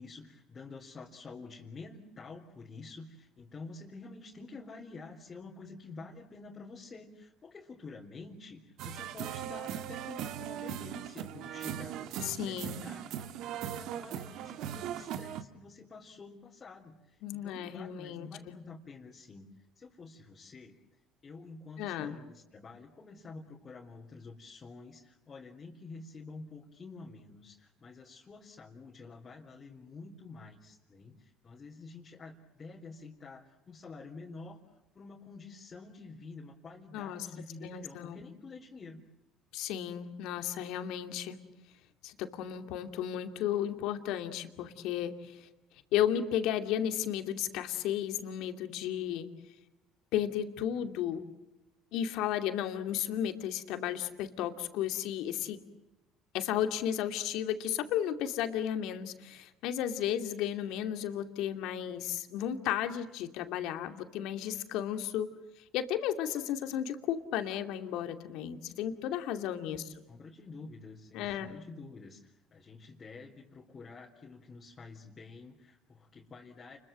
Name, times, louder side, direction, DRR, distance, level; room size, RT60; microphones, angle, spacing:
voice 1, 0.0-13.3 13.6-19.5 19.8-20.8 21.2-34.6 34.9-39.0 69.7-76.8, left 3 dB, 35° left, -1 dB, 3.8 m, -49 dB
sound 1, 8.8-15.4, right 10 dB, 70° right, 1.5 m, -39 dB
voice 2, 12.2-12.8 17.2-18.5 21.8-22.1 36.9-37.3 37.6-38.2 39.5-41.4 42.0-45.5 45.9-49.3 50.1-51.2 51.9-55.6 56.3-65.3 65.7-69.9 71.1-71.5, left 10 dB, 75° left, 7 dB, 2.6 m, -34 dB
29.5 x 22.5 x 7.6 m, 0.98 s
supercardioid pair, 75°, 0 cm